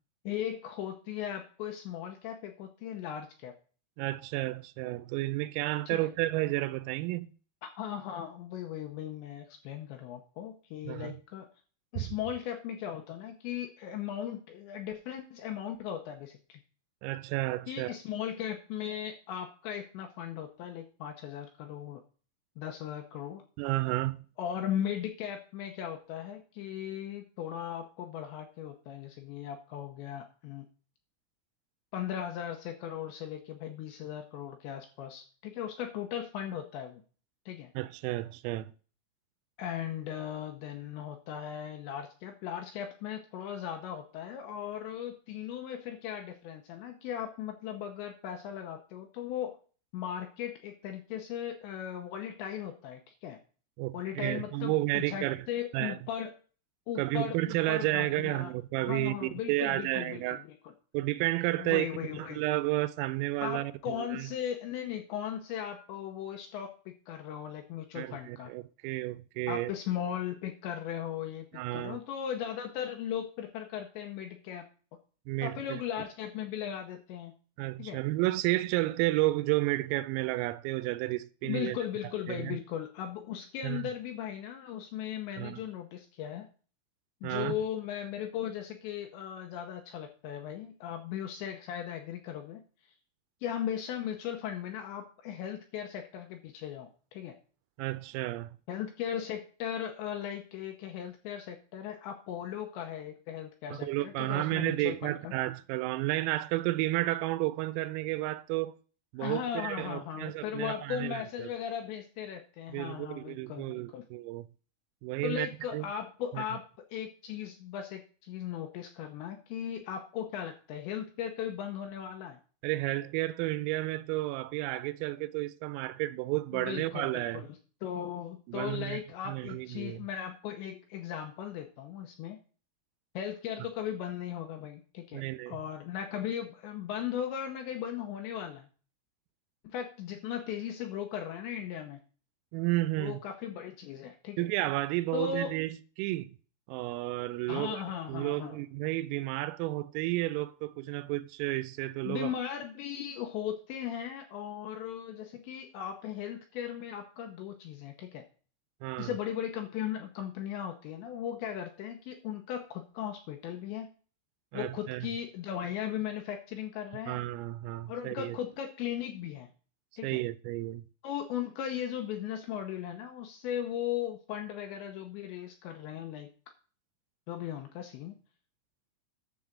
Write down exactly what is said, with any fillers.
एक होती है आपको स्मॉल कैप, एक होती है लार्ज कैप। अच्छा अच्छा, तो इनमें क्या अंतर ठीक है। होता है भाई, जरा बताएंगे? हाँ हाँ, वही वही वही मैं एक्सप्लेन कर रहा हूँ आपको कि हाँ। लाइक स्मॉल कैप में क्या होता है ना कि अमाउंट, डिफरेंस अमाउंट का होता है बेसिकली। अच्छा अच्छा। कि स्मॉल कैप में आपका इतना फंड होता है, लाइक पांच हजार करोड़, दस हजार करोड़। हाँ हाँ। और मिड कैप में क्या होता है कि थोड़ा आपको बढ़ा के होता है, जैसे कि आपका हो गया पंद्रह हजार से करोड़ से लेके भाई बीस हजार करोड़ के आसपास। ठीक है, उसका टोटल फंड होता है वो। ठीक है। अच्छा अच्छा। एंड देन होता है लार्ज कैप। लार्ज कैप में थोड़ा ज्यादा होता है, और तीनों में फिर क्या डिफरेंस है ना कि आप मतलब अगर पैसा लगाते हो तो वो मार्केट एक तरीके से वॉलीटाइल होता है। ठीक है। ओके, वॉलीटाइल तो वो मतलब वेरी झट से करता है, ऊपर कभी ऊपर ऊपर चला ऊपर हाँ जाएगा, हाँ कभी हाँ हाँ, नीचे बिल्कुल आ बिल्कुल जाएगा। बिल्कुल बिल्कुल। वो डिपेंड करता है वही कि वही वही। मतलब सामने वाला आप कौन बंदा। से, नहीं नहीं, कौन से आप वो स्टॉक पिक कर रहे हो लाइक म्यूचुअल फंड का। Okay okay. आप स्मॉल पिक कर रहे हो, ये पिक कर रहे हाँ। हो, तो ज्यादातर लोग प्रेफर करते हैं मिड कैप। मिड काफी लोग कैप। लार्ज कैप में भी लगा देते हैं। ठीक अच्छा, है। मतलब सेफ चलते हैं लोग जो मिड कैप में लगाते हो, ज्यादा रिस्क भी नहीं लेना बिल्कुल बिल्कुल चाहते भाई हैं। बिल्कुल। अब उसके हाँ अंदर भी भाई ना, उसमें मैंने जो हाँ नोटिस किया है, जो हाँ मैं मेरे को जैसे कि अ, ज्यादा अच्छा लगता है भाई, आप भी उससे शायद एग्री करोगे, कि हमेशा म्यूचुअल फंड में ना आप हेल्थ केयर सेक्टर के पीछे जाओ। ठीक है। अच्छा हेल्थ केयर सेक्टर, लाइक एक हेल्थ केयर सेक्टर है, अपोलो का है एक हेल्थ केयर अपोलो सेक्टर। का, ठीक है, हाँ उसमें मैंने म्यूचुअल देखा फंड का। था आजकल ऑनलाइन, आजकल तो डीमैट अकाउंट ओपन करने के बाद तो बहुत हाँ हाँ से हाँ हाँ, ऑप्शंस फिर वो अपने आप आपको आने लग मैसेज जाते। वगैरह भेजते रहते हैं। हाँ हाँ, बिल्कुल बिल्कुल बिल्कुल, बिल्कुल। तो वही तो लाइक मैंने। आप हाँ, आप एक चीज, बस एक चीज नोटिस करना कि आपको क्या लगता है, हेल्थ केयर कभी बंद होने वाला है? अरे हेल्थ केयर तो इंडिया में तो अभी आगे चल के तो इसका मार्केट बहुत बढ़ने बिल्कुल वाला है। बिल्कुल। तो तो बंद होने लाइक का आप नाम एक ही नहीं चीज, है। मैं आपको एक एग्जांपल देता हूँ इसमें। हेल्थ केयर तो कभी बंद नहीं होगा भाई। ठीक है। नहीं नहीं। और ना कभी बंद होगा, और ना कहीं बंद होने वाला है। इनफैक्ट जितना तेजी से ग्रो कर रहा है ना इंडिया में, हम्म वो हम्म। काफी बड़ी चीज है। ठीक है। क्योंकि आबादी तो बहुत है देश की, और लोग हाँ हाँ हाँ लोग हाँ, भाई बीमार तो होते ही है लोग, तो कुछ ना कुछ इससे तो लोग अप- बीमार भी होते हैं। और जैसे कि आप हेल्थ केयर में आपका दो चीजें हैं। ठीक है। जैसे हाँ बड़ी बड़ी कंपनियां कंपनियां होती है ना, वो क्या करते हैं कि उनका खुद का हॉस्पिटल भी है, वो खुद अच्छा। की दवाइयां भी मैन्युफैक्चरिंग कर रहे हैं, हाँ हाँ, और उनका सही है खुद का क्लिनिक भी है। ठीक सही है। है सही है। तो उनका ये जो बिजनेस मॉड्यूल है ना, उससे वो फंड वगैरह जो भी रेस कर रहे हैं, लाइक जो भी है उनका सीन,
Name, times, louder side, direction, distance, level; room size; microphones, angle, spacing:
voice 1, 0.3-3.6 5.9-6.0 7.6-11.5 11.9-16.6 17.7-22.0 22.6-23.4 24.4-30.7 31.9-37.0 37.5-37.7 39.6-49.6 49.9-53.4 53.9-56.3 56.9-58.5 58.8-60.4 61.6-62.4 63.4-68.5 69.5-71.5 71.7-74.7 75.4-77.3 77.8-78.0 81.4-86.5 87.2-92.6 93.4-97.4 98.7-105.3 109.2-114.0 115.2-116.6 116.9-122.4 126.5-132.4 133.1-138.7 139.6-142.0 143.0-144.5 145.1-145.6 147.5-148.6 152.0-158.3 159.0-163.9 164.5-167.2 167.9-169.5 170.0-170.2 171.0-176.3 177.3-178.1, left 10 dB, 85° left, 2.6 m, -37 dB
voice 2, 4.0-7.3 10.9-11.2 12.0-12.1 17.0-18.0 23.6-24.2 37.8-38.7 53.8-55.5 55.7-56.0 57.0-60.5 60.9-61.9 62.2-64.3 68.0-69.7 71.5-72.0 75.3-75.8 77.6-81.8 82.3-82.6 83.6-83.9 85.4-85.6 87.2-87.5 97.8-98.6 103.7-108.8 109.1-111.5 112.7-114.5 115.0-115.5 115.7-115.9 116.3-116.6 122.6-127.4 128.5-130.1 135.1-135.6 142.5-143.2 144.4-146.4 146.7-147.8 148.1-152.3 158.8-159.1 164.5-165.1 167.1-168.4 170.0-170.8, right 18 dB, 90° right, 3.3 m, -32 dB
11.0 x 3.8 x 7.2 m
omnidirectional pair, 5.9 m